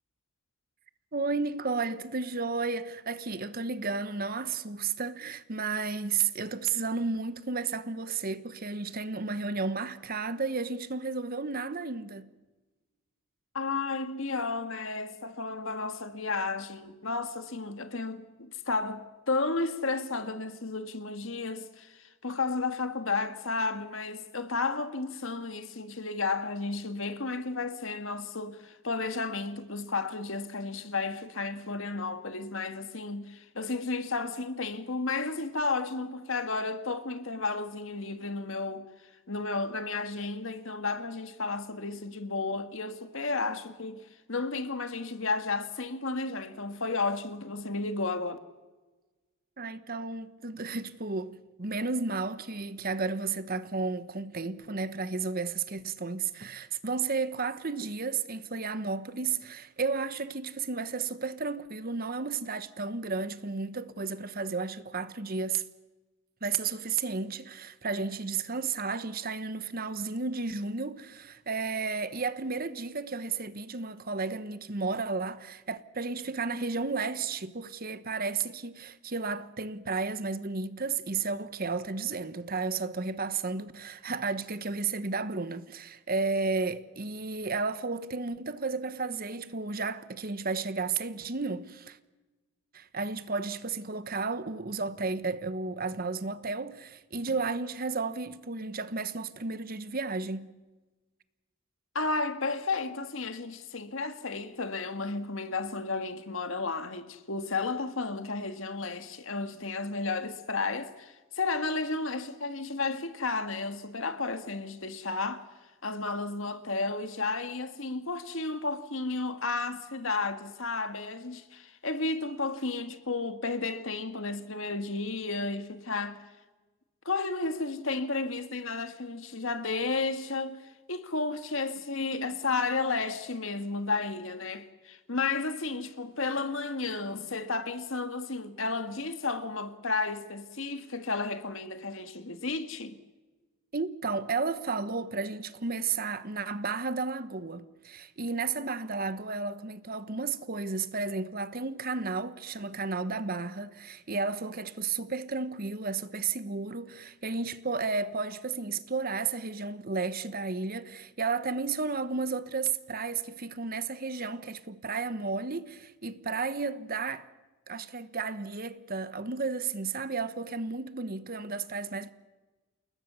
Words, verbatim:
Oi, Nicole, tudo jóia? Aqui, eu tô ligando, não assusta, mas eu tô precisando muito conversar com você porque a gente tem uma reunião marcada e a gente não resolveu nada ainda. Ai, pior, né? Você tá falando da nossa viagem. Nossa, assim, eu tenho estado tão estressada nesses últimos dias por causa da faculdade, sabe? Mas eu tava pensando nisso em te ligar pra gente ver como é que vai ser nosso planejamento para os quatro dias que a gente vai ficar em Florianópolis. Mas, assim, eu simplesmente tava sem tempo. Mas, assim, tá ótimo porque agora eu tô com um intervalozinho livre no meu no meu, na minha agenda, então dá pra gente falar sobre isso de boa. E eu super acho que não tem como a gente viajar sem planejar. Então foi ótimo que você me ligou agora. Ah, então, tudo- tipo, menos mal que, que agora você tá com, com tempo, né, pra resolver essas questões. Vão ser quatro dias em Florianópolis. Eu acho que, tipo assim, vai ser super tranquilo. Não é uma cidade tão grande, com muita coisa pra fazer. Eu acho que quatro dias vai ser o suficiente para a gente descansar. A gente está indo no finalzinho de junho. É, e a primeira dica que eu recebi de uma colega minha que mora lá é para a gente ficar na região leste, porque parece que, que lá tem praias mais bonitas. Isso é o que ela tá dizendo, tá? Eu só tô repassando a, a dica que eu recebi da Bruna. É, e ela falou que tem muita coisa para fazer, e, tipo, já que a gente vai chegar cedinho. A gente pode, tipo assim, colocar o- os hotéis, é, o- as malas no hotel e de lá a gente resolve, tipo, a gente já começa o nosso primeiro dia de viagem. Ai, perfeito. Assim, a gente sempre aceita, né, uma recomendação de alguém que mora lá. E, tipo, se ela tá falando que a região leste é onde tem as melhores praias, será na região leste que a gente vai ficar, né? Eu super apoio, assim, a gente deixar as malas no hotel e já ir, assim, curtir um pouquinho a cidade, sabe? Aí a gente evita um pouquinho, tipo, perder tempo nesse primeiro dia e ficar correndo risco de ter imprevisto nem nada, acho que a gente já deixa e curte esse, essa área leste mesmo da ilha, né? Mas assim, tipo, pela manhã, você tá pensando assim, ela disse alguma praia específica que ela recomenda que a gente visite? Então, ela falou pra gente começar na Barra da Lagoa. E nessa Barra da Lagoa, ela comentou algumas coisas. Por exemplo, lá tem um canal que chama Canal da Barra. E ela falou que é, tipo, super tranquilo, é super seguro. E a gente po- é, pode, tipo assim, explorar essa região leste da ilha. E ela até mencionou algumas outras praias que ficam nessa região, que é, tipo, Praia Mole e Praia da. Acho que é Galheta, alguma coisa assim, sabe? Ela falou que é muito bonito, é uma das praias mais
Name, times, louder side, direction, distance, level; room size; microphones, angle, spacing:
voice 1, 1.1-12.3 49.6-65.6 66.4-92.0 92.7-100.5 143.7-167.3 167.7-172.1, right 4 dB, 40° right, 1.1 m, -33 dB
voice 2, 13.5-38.8 39.3-44.0 44.3-48.4 102.0-115.4 115.8-126.2 127.1-143.0, left 3 dB, 60° left, 1.8 m, -32 dB
29.0 x 20.0 x 7.0 m
head